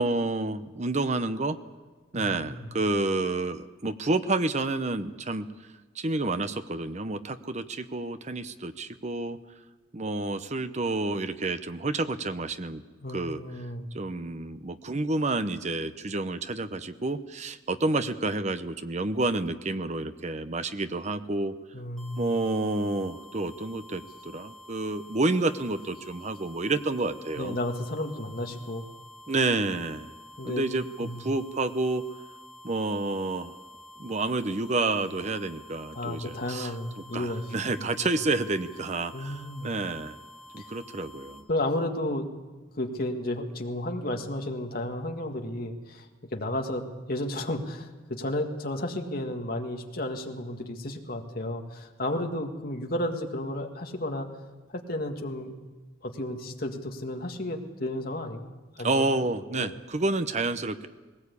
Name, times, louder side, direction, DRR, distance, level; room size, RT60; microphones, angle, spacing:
voice 1, 0.0-1.6 2.1-5.5 5.9-9.4 9.9-12.8 13.1-13.4 13.9-21.5 22.2-27.6 29.3-30.1 30.4-32.0 32.6-33.6 34.0-36.7 37.1-40.2 40.5-41.4 58.8-60.9, right 2 dB, 35° right, 11 dB, 0.8 m, -29 dB
voice 2, 2.1-2.7 13.0-13.9 21.7-22.2 27.4-28.8 30.4-30.6 31.0-31.3 36.0-37.5 37.8-38.1 39.1-39.7 40.6-40.7 41.5-42.3 42.8-54.3 54.7-55.5 56.0-58.5 58.8-59.2 59.5-59.7, left 1 dB, 50° left, 3 dB, 1.8 m, -33 dB
sound 1, 22.0-41.5, left 1 dB, ahead, 1.5 m, -49 dB
19.5 x 18.0 x 8.4 m, 1.3 s
head